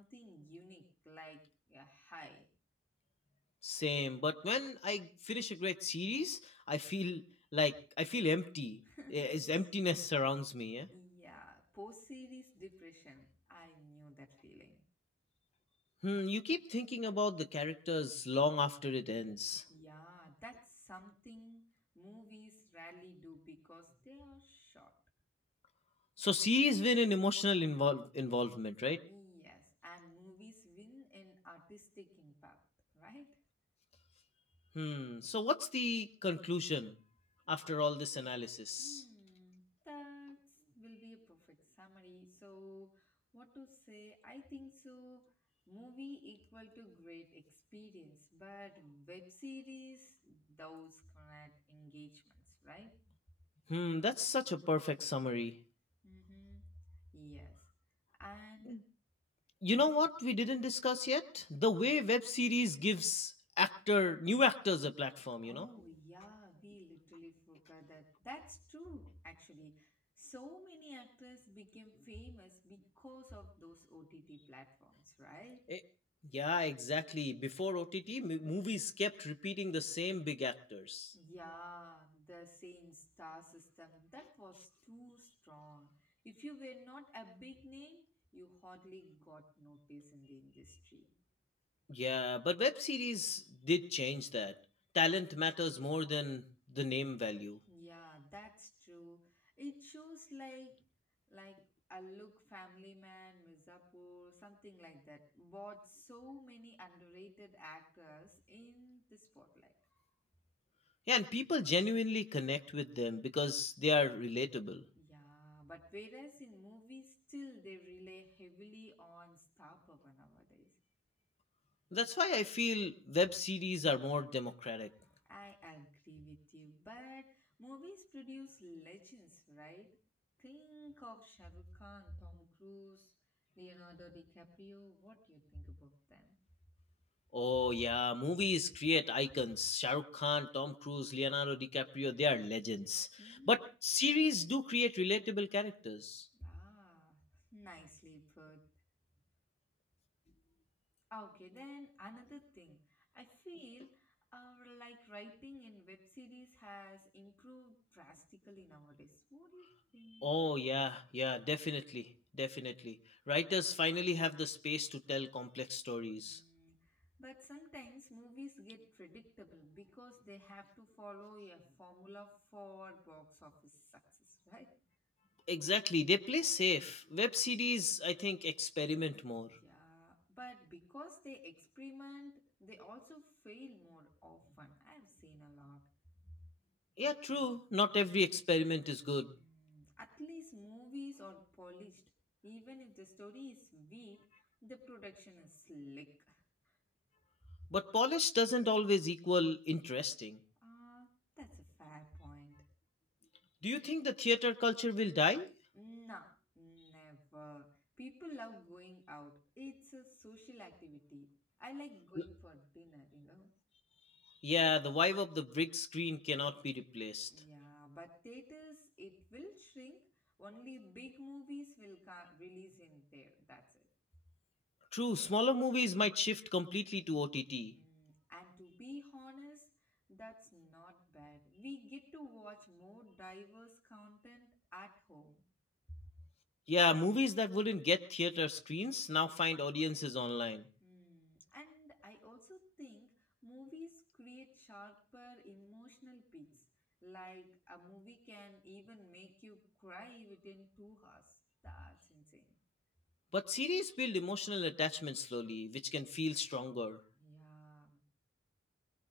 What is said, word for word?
Something unique like a high. Same, but when I finish a great series, I feel like I feel empty. Eh, Its emptiness surrounds me. Yeah? Yeah, post series depression. I knew that feeling. Hmm, you keep thinking about the characters long after it ends. Yeah, that's something movies rarely do because they are short. So series win in emotional involve- involvement, right? Yes, and movies win in artistic impact, right? Hmm. So what's the conclusion after all this analysis? Hmm, that will be a perfect summary. So, what to say? I think so. Movie equal to great experience, but web series, those connect engagements, right? Hmm. That's such a perfect summary. Mm-hmm. Yes. And You know what we didn't discuss yet? The way web series gives actor new actors a platform. You know. oh, yeah, we literally forgot that. That's true, actually. So many actors became famous because of those O T T platforms, right? Eh, yeah, exactly. Before O T T, m- movies kept repeating the same big actors. Yeah, the same star system that was too strong. If you were not a big name, you hardly got noticed in the industry. Yeah, but web series did change that. Talent matters more than the name value. Yeah, that's true. It shows like like a look family man, Mirzapur, something like that. Brought so many underrated actors in the spotlight. Yeah, and people genuinely connect with them because they are relatable. Yeah, but whereas in movies, still they rely heavily on star power nowadays. That's why I feel web series are more democratic. I agree with you, but movies produce legends, right? Think of Shah Rukh Khan, Tom Cruise, Leonardo DiCaprio. What do you think about them? Oh, yeah, movies create icons. Shah Rukh Khan, Tom Cruise, Leonardo DiCaprio, they are legends. But Hmm. series do create relatable characters. Ah, nicely put. Okay, then another thing. I feel uh, like writing in web series has improved drastically nowadays. What do you think? Oh, yeah, yeah, definitely, definitely. Writers finally have the space to tell complex stories. Mm, but sometimes movies get predictable because they have to follow a formula for box office success, right? Exactly, they play safe. Web series, I think, experiment more. Yeah, but because they experiment, they also fail more often. I've seen a lot. Yeah, true, not every experiment is good. Mm, at least movies are polished. Even if the story is weak, the production is slick. But polish doesn't always equal interesting. Ah, that's a fair point. Do you think the theater culture will die? No, never. People love going out. It's a social activity. I like going for dinner, you know. Yeah, the vibe of the big screen cannot be replaced. Yeah, but theaters, it will shrink. Only big movies will ca- release in there. That's it. True, smaller movies might shift completely to O T T. Mm, and to be honest, that's not bad. We get to watch more diverse content at home. Yeah, movies that wouldn't get theater screens now find audiences online. Hmm. And I also think movies create sharper emotional peaks. Like a movie can even make you cry within two hours. That's insane. But series build emotional attachment slowly, which can feel stronger. Yeah.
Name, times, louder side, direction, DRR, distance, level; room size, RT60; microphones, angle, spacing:
voice 1, 0.0-1.4 1.7-2.5 8.9-9.6 10.9-14.8 19.7-21.6 21.9-24.9 29.1-32.6 32.9-33.3 38.8-45.3 45.7-47.5 47.7-52.3 52.6-52.9 56.0-56.6 57.1-57.5 58.2-58.8 65.4-75.6 81.1-88.1 88.3-91.0 97.7-100.8 101.3-101.6 101.9-109.7 114.9-120.7 124.9-129.9 130.4-133.1 133.6-136.4 143.2-143.6 146.3-147.2 147.5-148.6 151.1-159.7 159.9-160.3 166.2-174.7 179.5-182.3 182.6-185.8 189.3-192.0 192.4-194.2 194.6-196.4 200.6-201.1 201.4-202.6 205.7-207.7 208.0-211.3 211.6-213.5 217.3-220.0 220.4-223.8 227.7-235.4 240.8-246.6 247.0-251.2 251.6-252.6 257.2-258.0, left 1 dB, 10° left, 1 dB, 2.4 m, -54 dB
voice 2, 3.6-7.2 7.5-8.8 9.1-10.9 16.0-19.6 26.2-29.0 34.7-37.0 37.5-39.0 53.7-55.5 58.7-58.8 59.6-65.7 75.7-75.8 76.3-81.1 91.9-94.5 94.9-96.4 96.7-97.6 111.1-114.8 121.9-124.9 137.3-146.3 160.2-163.0 163.3-166.4 175.5-179.6 187.0-189.3 197.7-200.4 203.6-205.5 214.4-217.3 224.9-227.7 236.7-240.7 253.3-257.0, left 3 dB, 35° left, 12 dB, 0.7 m, -34 dB
22.0 x 20.5 x 2.4 m, 0.32 s
head